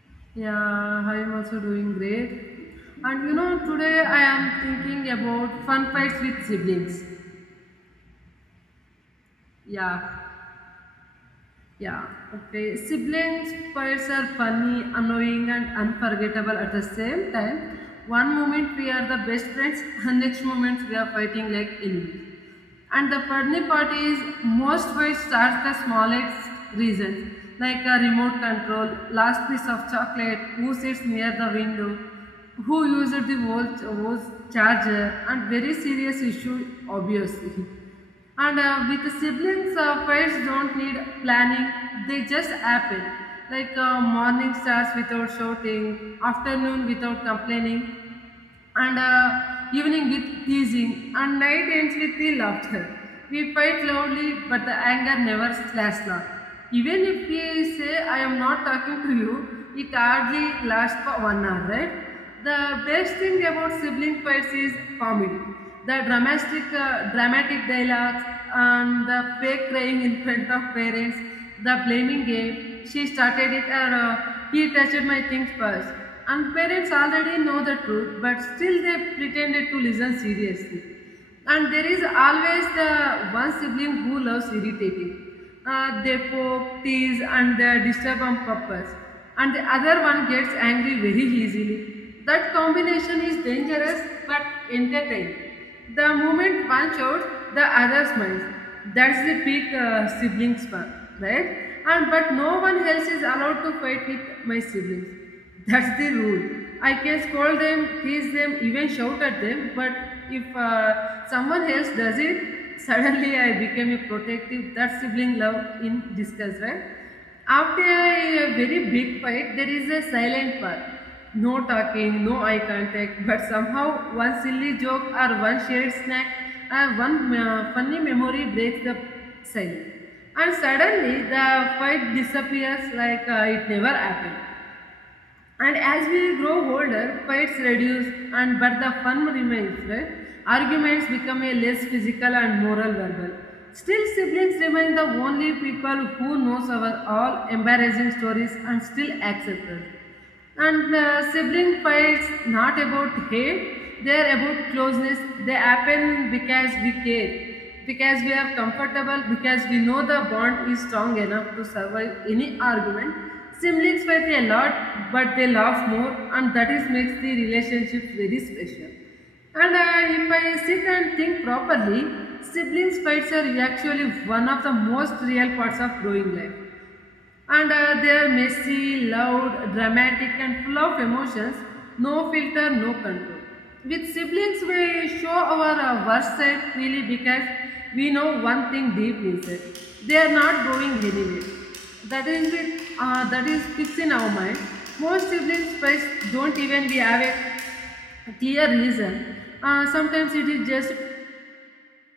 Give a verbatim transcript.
Yeah, I am also doing great. And you know, today I am thinking about fun fights with siblings. Yeah, yeah, okay. Siblings fights are funny, annoying, and unforgettable at the same time. One moment we are the best friends, and next moment we are fighting like enemies. And the funny part is, most fights start the smallest reasons, like a remote control, last piece of chocolate, who sits near the window, who used the volt, volt charger, and very serious issue, obviously. And uh, with siblings, uh, fights don't need planning, they just happen. Like uh, morning starts without shouting, afternoon without complaining, and uh, evening with teasing, and night ends with the laughter. We fight loudly, but the anger never lasts long. Even if we say, I am not talking to you, it hardly lasts for one hour, right? The best thing about sibling fights is comedy. The dramatic, uh, dramatic dialogues and the fake crying in front of parents, the blaming game. She started it, or uh, he touched my things first. And parents already know the truth, but still they pretended to listen seriously. And there is always the one sibling who loves irritating. Uh, they poke, tease, and they disturb on purpose. And the other one gets angry very easily. That combination is dangerous but entertaining. The moment one shouts, the other smiles. That's the peak uh, siblings fun, right? And but no one else is allowed to fight with my siblings. That's the rule. I can scold them, tease them, even shout at them. But if uh, someone else does it, suddenly I became a protective. That sibling love in disguise, right? After a very big fight, there is a silent part. No talking, no eye contact, but somehow one silly joke or one shared snack or one uh, funny memory breaks the silence. And suddenly the fight disappears like uh, it never happened. And as we grow older, fights reduce, and but the fun remains, right? Arguments become a less physical and moral verbal. Still, siblings remain the only people who knows our all embarrassing stories and still accept us. And uh, sibling fights not about hate, they are about closeness. They happen because we care, because we are comfortable, because we know the bond is strong enough to survive any argument. Siblings fight a lot, but they laugh more, and that is makes the relationship very special. And uh, if I sit and think properly, siblings fights are actually one of the most real parts of growing life. And uh, they are messy, loud, dramatic, and full of emotions. No filter, no control. With siblings, we show our uh, worst side freely because we know one thing deep inside. They are not going anywhere. That is with, uh, that is fixed in our mind. Most siblings fights don't even we have a clear reason. Uh, sometimes it is just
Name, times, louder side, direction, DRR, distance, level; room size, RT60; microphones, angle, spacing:
voice 1, 0.4-2.3 3.0-6.9 9.7-10.1 11.8-17.6 18.1-22.2 22.9-26.4 26.7-27.2 27.6-32.0 32.6-34.2 34.5-37.7 38.4-43.1 43.5-47.9 48.7-49.5 49.7-52.9 53.3-56.3 56.7-59.4 59.7-62.0 62.4-65.4 65.8-71.2 71.6-75.9 76.3-80.8 81.4-85.1 85.6-88.9 89.4-91.8 92.2-95.4 95.9-98.4 98.8-100.9 101.2-105.0 105.7-106.5 106.8-110.0 110.3-112.4 112.9-116.8 117.5-120.9 121.3-126.3 126.7-129.0 129.5-129.9 130.3-134.4 135.6-140.1 140.5-143.3 143.9-149.8 150.6-153.6 154.0-157.3 157.9-163.1 163.6-168.9 169.5-172.1 172.5-176.5 177.5-181.5 182.0-183.4 183.8-187.5 187.9-189.6 190.0-191.4 192.0-192.7 193.0-194.6 195.0-197.4 198.3-199.2 199.6-200.9, equal, ahead, 3 dB, 0.6 m, -23 dB
Bowed string instrument, 2.6-7.4, left 1 dB, 25° left, 0.9 m, -40 dB
sound 1, 189.4-197.8, right 3 dB, 85° right, 2.4 m, -41 dB
11.5 x 11.0 x 5.3 m, 2.4 s
head